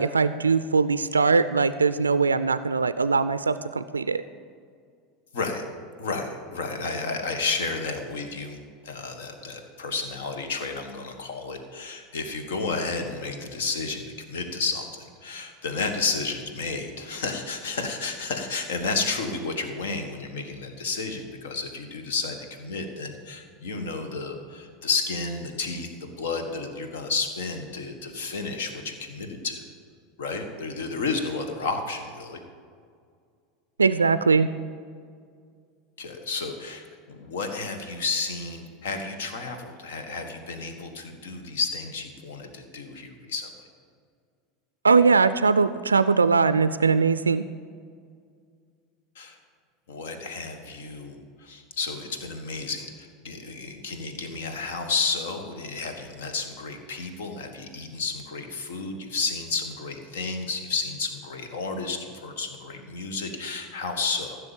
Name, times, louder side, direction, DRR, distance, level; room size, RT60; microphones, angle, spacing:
voice 1, 0.0-4.2 33.8-34.5 44.8-47.4, right 4 dB, 85° right, 14 dB, 0.3 m, -21 dB
voice 2, 5.3-5.6 6.0-8.6 8.8-29.6 30.2-32.4 36.0-43.5 49.1-49.3 49.9-64.4, left 4 dB, 70° left, 6 dB, 1.5 m, -31 dB
15.0 x 6.6 x 7.2 m, 2.1 s
figure-of-eight pair, 80°, 0 cm